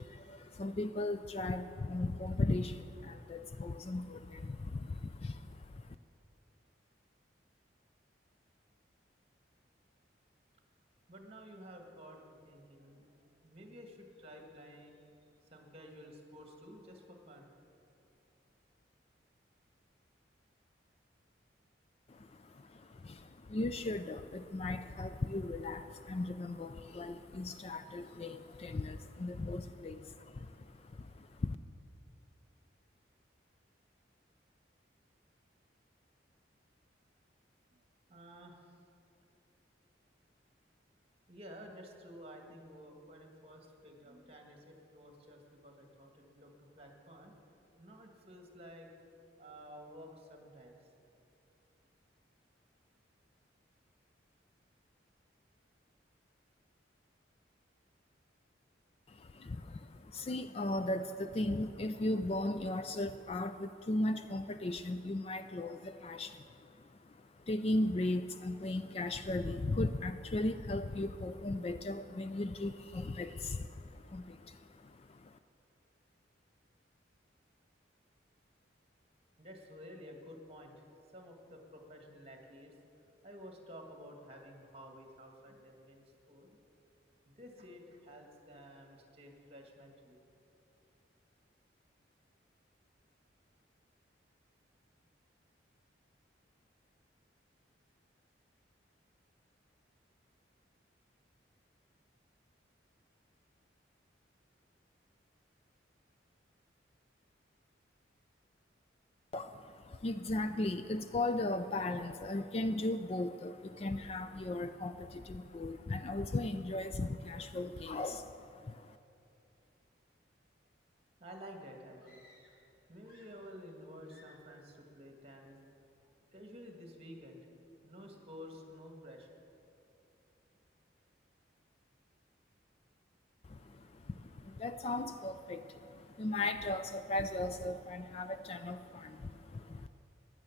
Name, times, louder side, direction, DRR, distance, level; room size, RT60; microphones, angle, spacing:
voice 1, 0.0-6.0 22.1-31.6 59.1-75.4 109.3-119.0 133.4-139.9, left 2 dB, 30° left, 10 dB, 0.4 m, -37 dB
voice 2, 11.1-13.1 13.4-15.0 15.5-17.5 37.7-37.8 38.1-38.6 41.3-47.3 47.8-48.9 49.4-50.8 79.4-80.7 81.1-82.7 83.2-86.6 87.3-90.2 121.2-122.2 122.9-125.6 126.3-127.6 127.8-129.3, equal, 30° right, 3 dB, 1.9 m, -52 dB
sound 1, 122.0-122.7 123.0-123.7 124.0-124.6, left 2 dB, 50° left, 2.6 m, -63 dB
15.5 x 10.5 x 7.2 m, 2.8 s
head